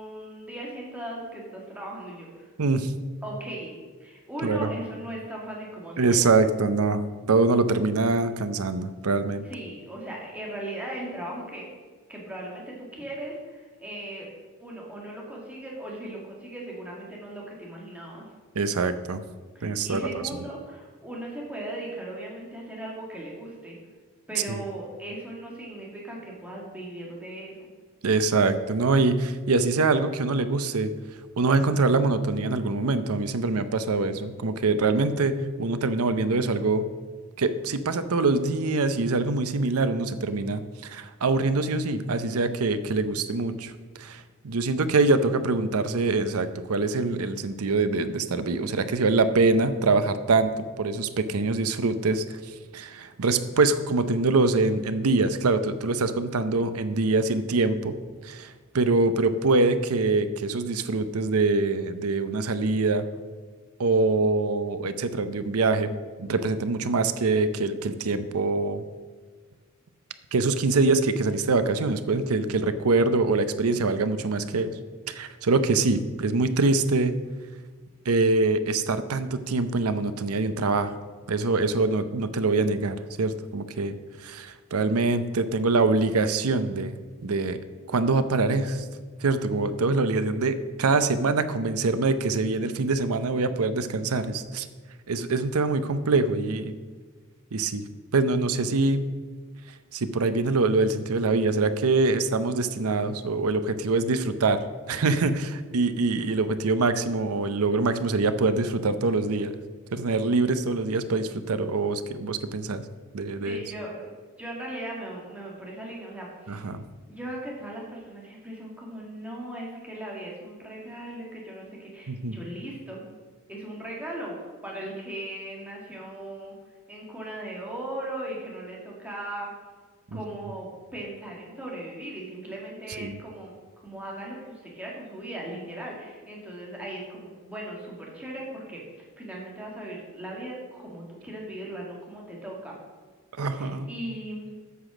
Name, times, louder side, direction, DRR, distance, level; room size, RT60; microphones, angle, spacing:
voice 1, 0.0-2.5 3.2-3.7 4.0-6.3 9.4-11.7 12.1-14.3 14.6-18.3 19.5-23.8 24.3-27.7 113.3-116.7 117.1-123.1 123.5-126.5 126.9-129.5 130.1-133.5 133.8-142.8 143.5-144.5, right 1 dB, 5° right, -3 dB, 1.9 m, -38 dB
voice 2, 2.6-2.9 4.4-4.7 6.0-7.0 7.3-9.5 18.6-19.2 19.6-20.0 24.5-24.6 28.0-30.9 31.4-36.8 37.4-43.7 44.0-63.1 63.8-65.9 66.2-68.8 70.3-74.7 75.1-77.2 78.1-80.9 81.3-87.0 87.2-87.6 87.9-88.9 89.2-94.7 95.1-96.7 97.5-97.8 98.1-99.1 99.9-109.6 109.9-112.8 113.1-113.6 116.5-116.8 122.1-122.4 130.1-130.2 133.0-133.2 143.4-143.9, right 3 dB, 90° right, 11 dB, 0.7 m, -24 dB
8.4 x 5.9 x 6.1 m, 1.4 s
head